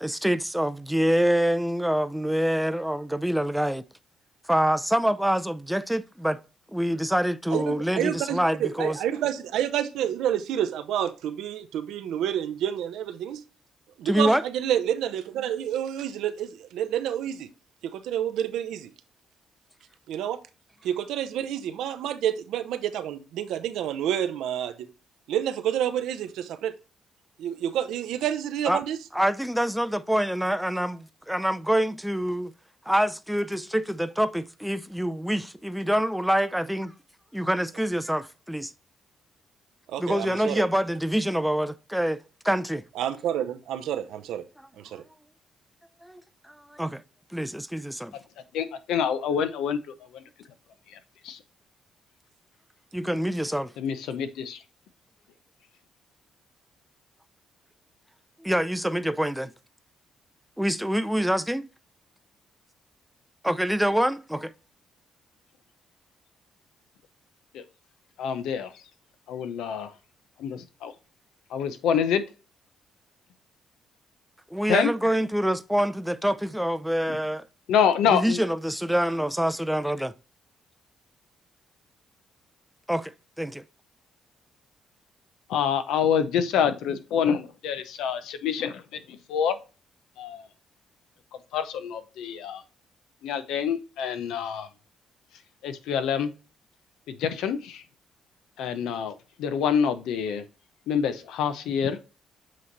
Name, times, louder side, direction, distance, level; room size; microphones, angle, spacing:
voice 1, 0.0-3.8 4.5-6.4 6.7-9.0 14.0-14.4 28.7-28.8 29.1-32.5 32.9-36.9 37.3-38.7 40.0-42.2 42.4-42.8 46.0-47.0 47.3-48.1 52.9-53.7 58.4-59.5 60.6-61.7 63.4-64.5 74.5-77.5 78.1-80.1 82.9-83.6, equal, ahead, 0.4 m, -26 dB
voice 2, 7.5-13.4 14.0-17.5 17.8-18.9 20.1-20.4 20.8-24.9 25.3-26.7 27.4-29.0 39.9-40.7 43.0-44.4 44.8-45.0, right 10 dB, 85° right, 0.6 m, -29 dB
voice 3, 48.5-50.2 50.9-51.0 51.2-51.4 53.8-54.6 67.5-67.6 68.2-68.8 69.3-69.9 70.4-70.9 71.5-72.2 74.7-74.9 77.1-77.2 77.7-78.4 85.5-89.6 90.2-90.5 91.5-92.6 93.2-94.7 95.6-96.3 97.1-97.8 98.6-100.4 100.9-102.0, left 7 dB, 85° left, 0.7 m, -27 dB
7.5 x 3.1 x 4.0 m
cardioid pair, 90°, 0 cm